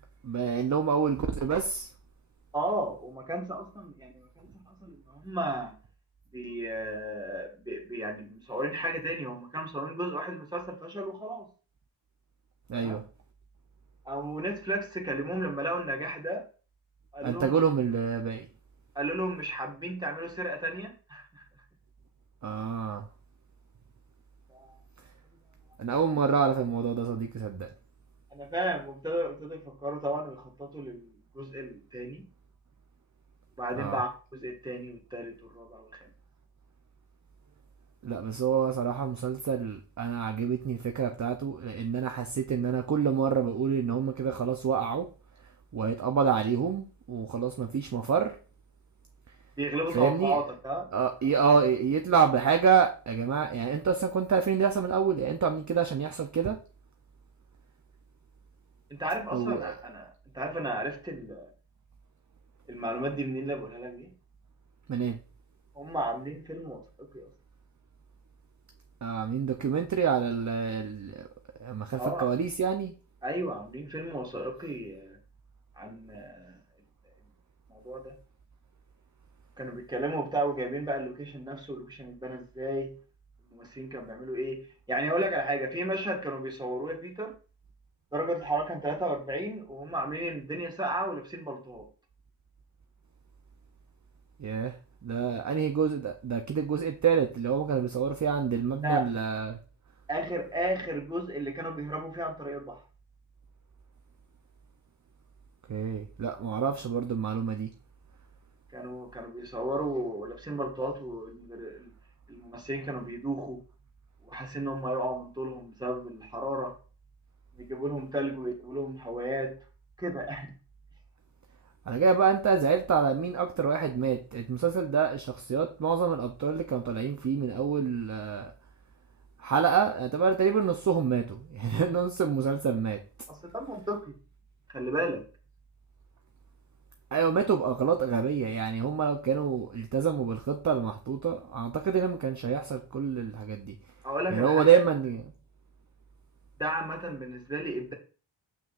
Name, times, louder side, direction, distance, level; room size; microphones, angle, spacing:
voice 1, 0.2-1.9 12.7-13.0 17.2-18.5 22.4-23.0 25.8-27.7 33.8-34.0 38.0-45.1 45.7-48.3 49.9-50.3 50.9-56.6 59.3-59.7 64.9-65.2 69.0-71.1 71.6-72.9 94.4-94.7 95.0-99.6 105.7-107.7 121.9-128.5 129.4-133.0 137.1-143.7 144.3-145.2, right 7 dB, 40° right, 0.5 m, -27 dB
voice 2, 2.5-5.7 6.3-11.5 12.7-13.0 14.0-16.4 17.1-17.5 18.9-21.4 24.5-24.8 28.3-32.2 33.6-36.1 49.6-50.9 58.9-61.5 62.7-64.1 65.7-67.3 72.0-72.3 73.2-75.2 75.8-76.6 77.7-78.1 79.6-82.9 83.4-84.6 84.9-87.3 88.1-91.9 98.8-99.1 100.1-102.8 108.7-111.9 112.3-113.6 114.2-116.7 117.5-119.6 120.0-120.5 133.3-134.1 134.7-135.2 144.0-144.8 146.6-147.9, right 1 dB, 10° right, 1.4 m, -34 dB
7.2 x 6.0 x 2.4 m
wide cardioid pair, 95°, 47 cm